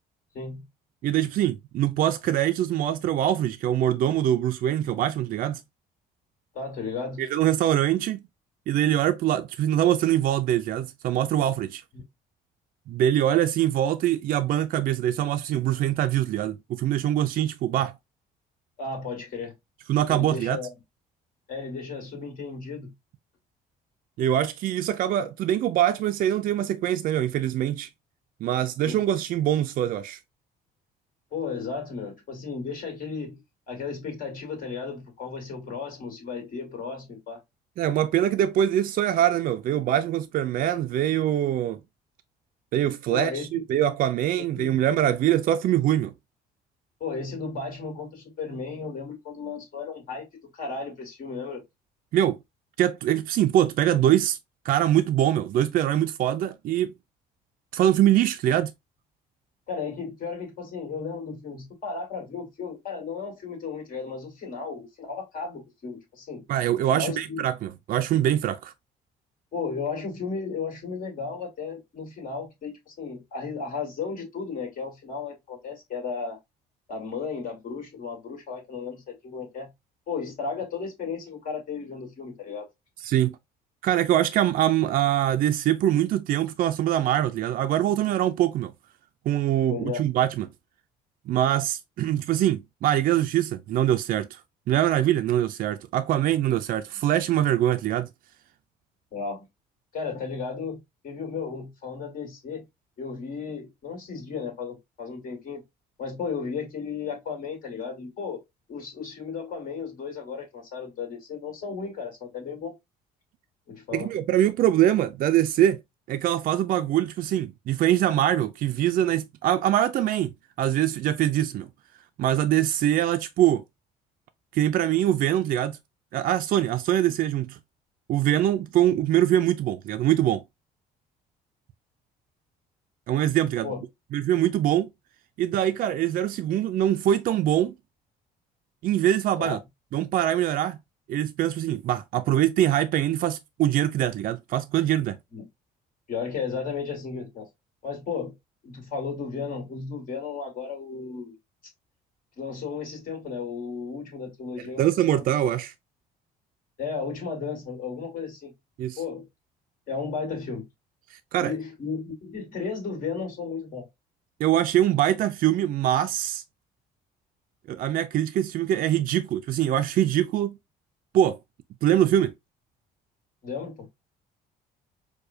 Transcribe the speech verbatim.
sim. E daí, tipo assim, no pós-créditos mostra o Alfred, que é o mordomo do Bruce Wayne, que é o Batman, tá ligado? Tá, tô ligado? Ele tá num restaurante, e daí ele olha pro lado, tipo, assim, não tá mostrando em volta dele, tá ligado? Só mostra o Alfred. Daí ele olha assim em volta e, e abana a cabeça, daí só mostra assim, o Bruce Wayne tá vivo, tá ligado? O filme deixou um gostinho, tipo, bah, Ah, pode crer. tipo, não Ele acabou, tá deixa, ligado? é, ele deixa subentendido. E eu acho que isso acaba. Tudo bem que o Batman, esse aí não tem uma sequência, né, meu? Infelizmente. Mas deixa um Sim. gostinho bom nos fãs, eu acho. Pô, exato, meu. Tipo assim, deixa aquele, aquela expectativa, tá ligado? Por qual vai ser o próximo, se vai ter próximo e pá. É, uma pena que depois disso só erraram, né, meu? Veio o Batman com o Superman, veio. Veio o Pô, Flash, esse, veio o Aquaman, veio Mulher Maravilha, só filme ruim, meu. pô, esse do Batman contra o Superman, eu lembro que quando lançou era um hype do caralho pra esse filme, lembra? Meu, que é, é tipo assim, pô, tu pega dois cara muito bom, meu, dois super-heróis muito foda e tu faz um filme lixo, tá ligado? Cara, é que pior que, tipo assim, eu lembro do filme. Se tu parar pra ver o filme, cara, não é um filme tão ruim, tá ligado? Mas o final, o final acaba com o filme. Tipo assim, Ah, eu, o eu acho final, bem fraco, meu. Eu acho um filme bem fraco. pô, eu acho o filme, eu acho o filme legal até no final, que daí, tipo assim, a, a razão de tudo, né? Que é o final, né, que acontece, que é da, da mãe, da bruxa, de uma bruxa lá que eu não lembro certinho como é que é. Pô, estraga toda a experiência que o cara teve vendo o filme, tá ligado? Sim. Cara, é que eu acho que a, a, a D C por muito tempo ficou na sombra da Marvel, tá ligado? Agora voltou a melhorar um pouco, meu. Com o Pois é. último Batman. Mas, tipo assim, ah, Liga da Justiça não deu certo. Mulher Maravilha não deu certo. Aquaman não deu certo. Flash é uma vergonha, tá ligado? Real. Cara, tá ligado? Teve o meu, falando da D C, eu vi, não esses dias, né? Faz, um- faz um tempinho, mas, pô, eu vi aquele Aquaman, tá ligado? E, pô, os, os filmes do Aquaman, os dois agora que lançaram da D C, não são ruins, cara, são até bem bons, vou te É que, falar. meu, pra mim o problema da D C é que ela faz o bagulho, tipo assim, diferente da Marvel, que visa na. A, a Marvel também, às vezes já fez isso, meu. Mas a D C, ela, tipo, que nem pra mim o Venom, tá ligado? A, a Sony, a Sony e a D C junto. O Venom foi um, o primeiro filme é muito bom, tá ligado? Muito bom. É um exemplo, tá ligado? O Pô, primeiro filme é muito bom. E daí, cara, eles fizeram o segundo, não foi tão bom. E em vez de falar, bah, ah, vamos parar e melhorar, eles pensam tipo assim, bah, aproveita que tem hype ainda e faz o dinheiro que der, tá ligado? Faz quanto dinheiro der. pior que é exatamente assim que eu penso. Mas, pô, tu falou do Venom, os do Venom agora, o que lançou um esses tempos, né? O último da trilogia, Dança Mortal, eu acho. é, a última dança, alguma coisa assim. Isso. Pô, é um baita filme. Cara, E, e os três do Venom são muito bons. eu achei um baita filme, mas a minha crítica a esse filme é ridículo. Tipo assim, eu acho ridículo. Pô, tu lembra do filme? Lembra, pô?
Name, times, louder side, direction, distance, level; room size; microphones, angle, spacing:
voice 1, 1.0-5.6 7.2-8.2 8.7-11.8 12.9-17.9 19.9-20.6 24.2-27.9 28.4-30.2 37.8-41.8 42.7-46.1 52.1-52.4 52.8-54.4 54.6-56.9 57.7-58.7 66.5-68.7 83.0-83.4 83.8-88.7 89.3-90.5 91.3-94.4 94.7-98.1 113.9-115.8 116.1-121.7 122.2-123.6 124.5-125.8 126.1-127.6 128.1-130.4 133.1-133.7 134.1-134.9 135.4-137.8 138.8-139.6 139.9-140.8 141.1-145.2 154.8-155.7 158.8-159.0 161.1-161.5 164.4-166.4 167.7-170.6 171.1-171.4 171.8-172.3, right 12 dB, 55° right, 0.4 m, -23 dB
voice 2, 6.5-7.3 11.9-12.0 18.8-19.5 20.1-20.7 21.5-22.9 28.8-29.0 31.3-33.4 33.7-37.4 43.1-43.6 44.5-44.7 47.0-50.3 50.5-51.6 59.7-66.4 66.9-67.4 69.5-76.4 76.9-79.7 80.1-82.7 89.7-90.0 99.1-99.5 99.9-100.8 101.0-102.6 103.0-105.6 106.0-108.4 108.7-112.7 113.7-114.1 127.0-127.1 133.6-133.8 139.4-139.6 145.3-145.5 146.1-147.5 147.8-148.3 148.6-151.4 152.4-155.2 156.8-158.5 159.0-159.3 159.9-160.7 161.4-163.9 173.4-173.9, left 5 dB, 55° left, 1.8 m, -34 dB
4.7 x 2.2 x 2.7 m
cardioid pair, 110°, 17 cm